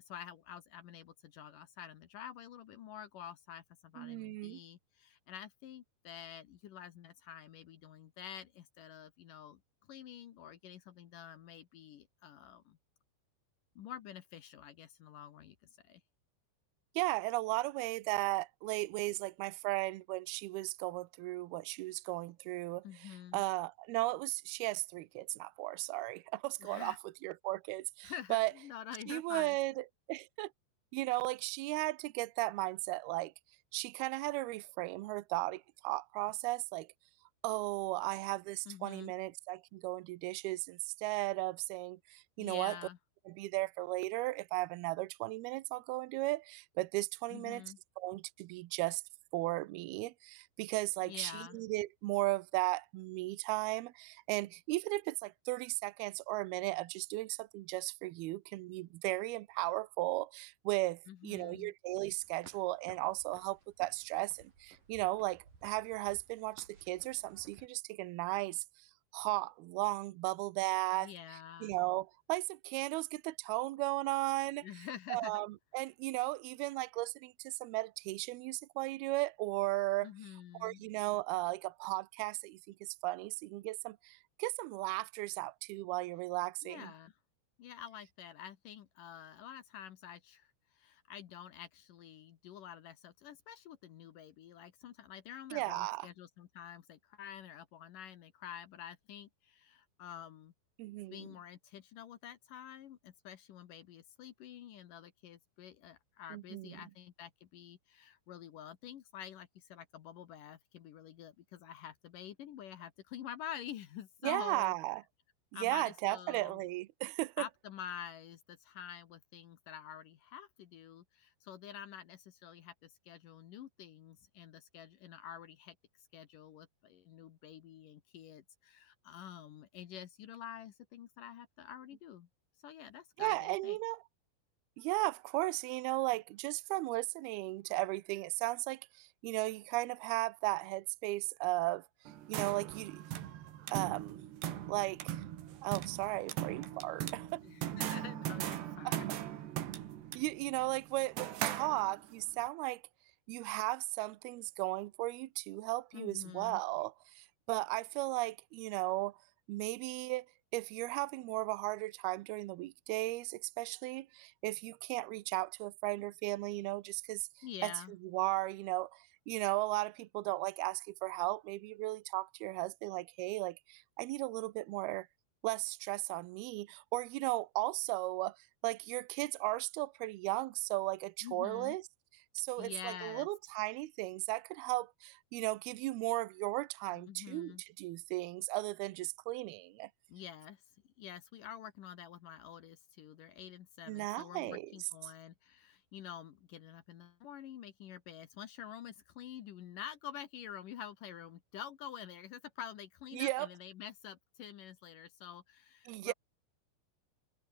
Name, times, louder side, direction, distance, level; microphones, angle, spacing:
voice 1, 0.1-9.6 9.9-12.8 13.8-16.0 22.8-23.4 26.6-27.0 28.0-29.6 38.7-39.1 42.4-43.0 47.3-47.8 51.0-51.6 61.1-61.7 70.9-71.7 74.6-75.4 80.0-80.8 86.6-87.1 87.6-100.5 101.1-114.7 115.5-116.6 117.4-125.8 126.1-132.3 132.6-133.8 147.4-149.1 155.9-156.6 167.4-167.9 181.2-181.8 182.6-183.3 186.9-187.6 190.1-190.6 191.0-206.1, left 10 dB, 70° left, 2.1 m, -48 dB
voice 2, 4.0-4.6 17.0-28.5 29.1-30.5 30.9-33.3 33.7-36.9 37.4-42.8 43.3-47.6 48.0-49.0 49.3-68.9 69.1-74.7 75.1-80.1 80.6-86.9 95.5-96.1 100.8-101.3 106.3-106.8 114.2-115.0 115.5-117.4 133.2-134.0 134.8-141.9 142.3-143.0 143.7-144.2 144.7-145.2 145.6-147.4 148.8-149.0 150.2-152.8 153.3-159.2 159.5-160.3 160.5-167.3 167.6-167.7 168.0-175.1 175.4-178.4 178.6-181.8 182.3-189.9 193.9-194.7 203.1-203.5 205.9-206.1, right 21 dB, 85° right, 2.2 m, -36 dB
sound 1, 62.2-67.7, right 5 dB, 45° right, 6.4 m, -59 dB
sound 2, 142.1-152.2, right 12 dB, 65° right, 3.6 m, -39 dB
omnidirectional pair, 5.6 m